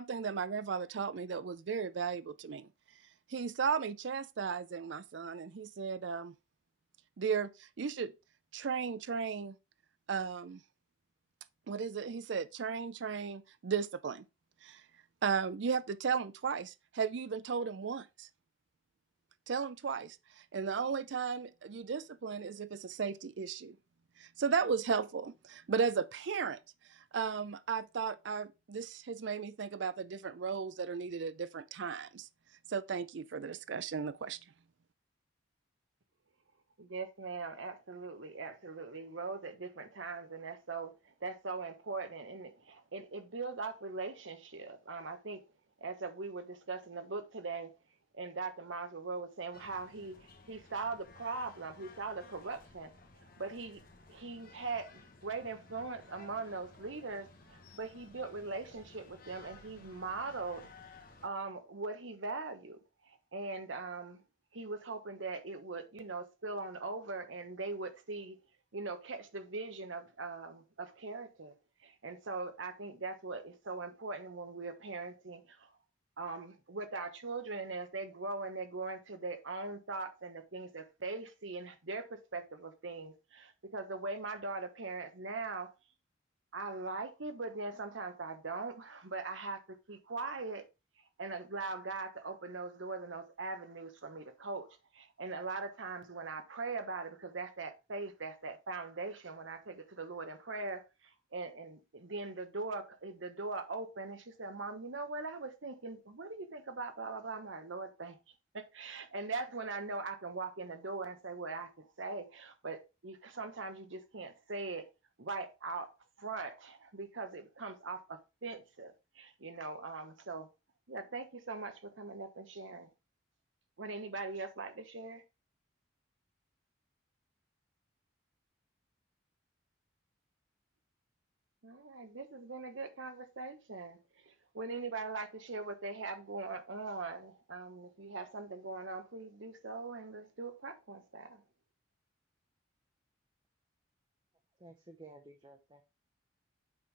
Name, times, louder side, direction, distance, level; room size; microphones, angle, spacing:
voice 1, 0.0-2.7 3.3-6.3 7.2-8.1 8.5-9.6 10.1-10.6 11.7-14.2 14.6-14.8 15.2-18.3 19.5-20.2 20.5-23.8 24.2-26.6 27.1-32.3 32.7-34.4, right 6 dB, 70° right, 0.5 m, -35 dB
voice 2, 36.8-45.4 45.8-47.7 48.1-53.8 54.1-60.7 61.2-64.2 64.5-68.4 68.7-71.5 71.8-75.8 76.2-85.7 86.5-90.7 91.2-108.2 108.5-114.9 115.2-120.5 120.9-122.9 123.8-125.2 131.6-141.4, right 3 dB, 90° right, 1.2 m, -41 dB
sound 1, 49.5-61.3, left 3 dB, 50° left, 1.3 m, -57 dB
voice 3, 144.6-145.8, right 2 dB, 25° right, 0.8 m, -54 dB
7.8 x 5.5 x 3.4 m
head